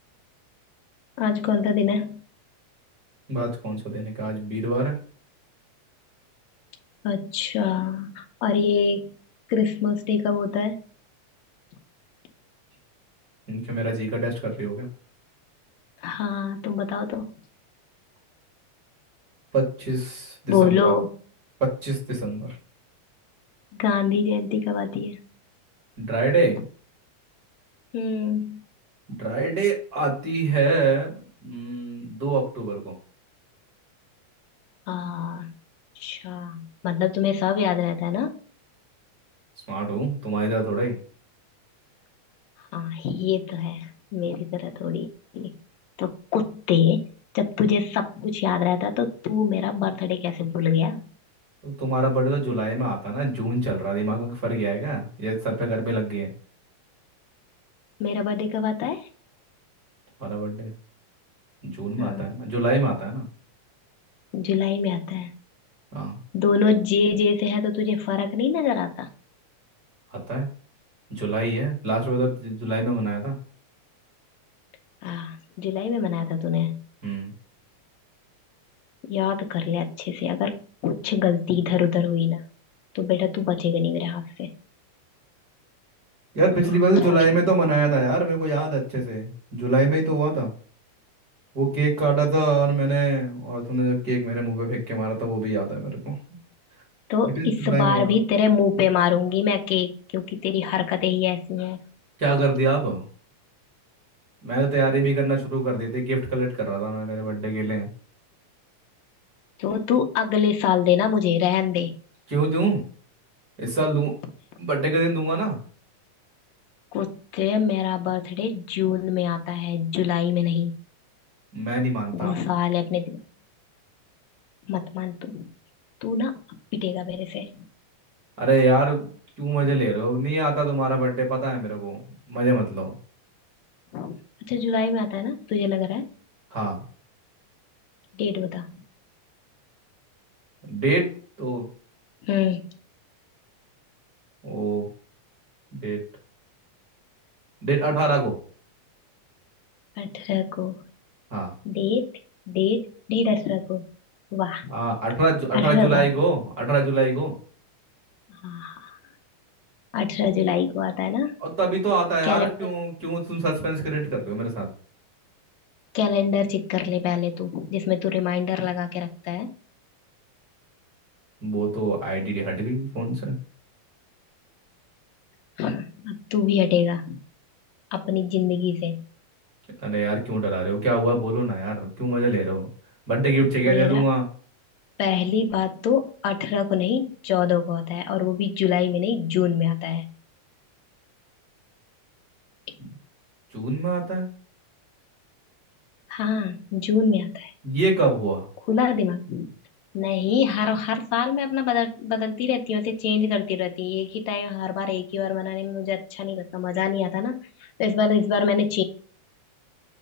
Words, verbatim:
आज कौन सा दिन है? आज कौन सा दिन है? क्या आज वीरवार है? अच्छा। और ये क्रिसमस डे कब होता है? क्या मेरा जी का टेस्ट कर रही हो क्या? हाँ, तुम बताओ तो। पच्चीस दिसंबर। बोलो। पच्चीस दिसंबर। गांधी जयंती कब आती है? Dry day. हम्म। ड्राई डे आती है हम्म, दो अक्टूबर को। अच्छा, मतलब तुम्हें सब याद रहता है ना? स्मार्ट हूँ तुम्हारी तरह थोड़ा ही। हाँ, ये तो है। मेरी तरह थोड़ी। तो कुत्ते, जब तुझे सब कुछ याद रहता तो तू मेरा बर्थडे कैसे भूल गया? तो तुम्हारा बर्थडे तो जुलाई में आता ना, जून चल रहा, दिमाग में फर्क गया है क्या? ये सर पे घर पे लग गई है। मेरा बर्थडे कब आता है? तुम्हारा बर्थडे जून में आता हाँ, है ना, जुलाई में आता है ना। जुलाई में आता है। हाँ। दोनों जे जे से है तो तुझे फर्क नहीं नजर आता? आता है। जुलाई है लास्ट में, तो जुलाई में मनाया था। हाँ, जुलाई में मनाया था तूने। हम्म। याद कर ले अच्छे से, अगर कुछ गलती इधर उधर हुई ना तो बेटा तू बचेगा नहीं मेरे हाथ से। यार पिछली बार तो जुलाई में तो मनाया था यार, मेरे को याद है अच्छे से। जुलाई में ही तो हुआ था। वो केक काटा था और मैंने, और तूने जब केक मेरे मुंह पे फेंक के मारा था, वो भी याद है मेरे को। तो इट इज इस जुलाई में बार हुआ भी था। तेरे मुंह पे मारूंगी मैं केक, क्योंकि तेरी हरकतें ही ऐसी हैं। क्या कर दिया अब? मैंने तो तैयारी भी करना शुरू कर दी थी, गिफ्ट कलेक्ट कर रहा था मैं मेरे बर्थडे के लिए। तो तू अगले साल देना, मुझे रहन दे। क्यों दूं? इस साल दूं। बर्थडे के दिन दूंगा ना। कुत्ते, मेरा बर्थडे जून में आता है, जुलाई में नहीं। मैं नहीं मानता। वो साल है अपने दिन। मत मान तू। तू ना अब पिटेगा मेरे से। अरे यार, क्यों मजे ले रहे हो? नहीं आता तुम्हारा बर्थडे, पता है मेरे को। मजे मत लो। अच्छा, जुलाई में आता है ना तुझे लग रहा है? हाँ। डेट बता। डेट तो, हम्म। ओ, डेट डेट अठारह को। अठारह को? हाँ। डेट डेट डेट अठारह को? वाह। हाँ, अठारह अठारह अठारह को? जुलाई को। अठारह जुलाई को। हाँ, अठारह जुलाई को आता है ना? और तभी तो आता है यार, कैलेंडर क्यों क्यों तुम सस्पेंस क्रिएट करते हो मेरे साथ? कैलेंडर चेक कर ले पहले तू, जिसमें तू रिमाइंडर लगा के रखता है। वो तो आईडी हट गई फोन से। अब तू भी हटेगा अपनी जिंदगी से। अरे यार, क्यों डरा रहे हो? क्या हुआ बोलो ना यार, क्यों मजे ले रहे हो? बर्थडे गिफ्ट चाहिए, दे मेरा दूंगा। पहली बात तो अठारह को नहीं, चौदह को आता है, और वो भी जुलाई में नहीं, जून में आता है। जून में आता है? हाँ, जून में आता है। ये कब हुआ? खुला दिमाग। नहीं, हर हर साल मैं अपना बदल बदलती रहती हूँ, ऐसे चेंज करती रहती हूँ। एक ही टाइम हर बार एक ही बार बनाने में मुझे अच्छा नहीं लगता, मजा नहीं आता ना। तो इस बार इस बार मैंने चेंज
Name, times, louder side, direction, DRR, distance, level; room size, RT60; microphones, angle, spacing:
voice 1, 1.2-2.2 7.0-9.2 9.5-10.8 16.0-17.3 20.5-21.1 23.8-25.2 27.9-28.6 34.9-35.5 36.0-38.4 42.7-45.1 45.3-45.5 46.0-47.0 47.4-51.0 58.0-59.0 62.0-62.3 64.3-65.3 66.3-69.1 75.0-76.8 79.1-82.4 83.0-84.5 87.0-87.2 97.1-101.9 109.6-111.9 116.9-120.7 122.1-123.2 124.7-125.5 126.0-126.4 126.8-127.6 133.9-134.1 134.5-136.1 138.1-138.8 142.2-142.7 150.0-150.9 151.7-152.1 152.5-153.9 154.3-154.7 155.5-156.1 158.4-159.0 159.9-161.3 162.2-162.5 165.9-169.5 175.6-177.2 177.9-179.0 183.7-184.0 185.0-190.1 196.1-197.5 198.7-199.5 199.9-207.4 207.8-208.8, left 7 dB, 75° left, 3 dB, 1.8 m, -24 dB
voice 2, 3.3-5.0 13.5-14.9 19.5-20.9 21.6-22.5 26.0-26.6 29.1-32.9 39.7-41.0 51.6-56.3 60.2-60.7 61.6-63.3 65.9-66.2 70.1-70.5 71.1-73.3 77.0-77.3 86.3-90.5 91.5-96.2 97.3-98.0 102.2-103.0 104.4-107.9 112.3-112.8 113.6-114.1 114.6-115.6 121.5-122.3 128.4-129.1 129.4-132.0 132.3-133.0 136.5-136.8 140.6-141.1 141.4-141.7 144.4-144.9 145.7-146.0 147.6-148.4 151.3-151.5 154.7-157.4 161.4-164.7 171.4-173.3 179.8-182.7 183.1-184.3 192.8-192.9 193.5-194.3 197.6-198.4, right 2 dB, 35° right, -1 dB, 2.1 m, -24 dB
6.5 x 3.1 x 5.1 m, 0.42 s
omnidirectional pair, 3.6 m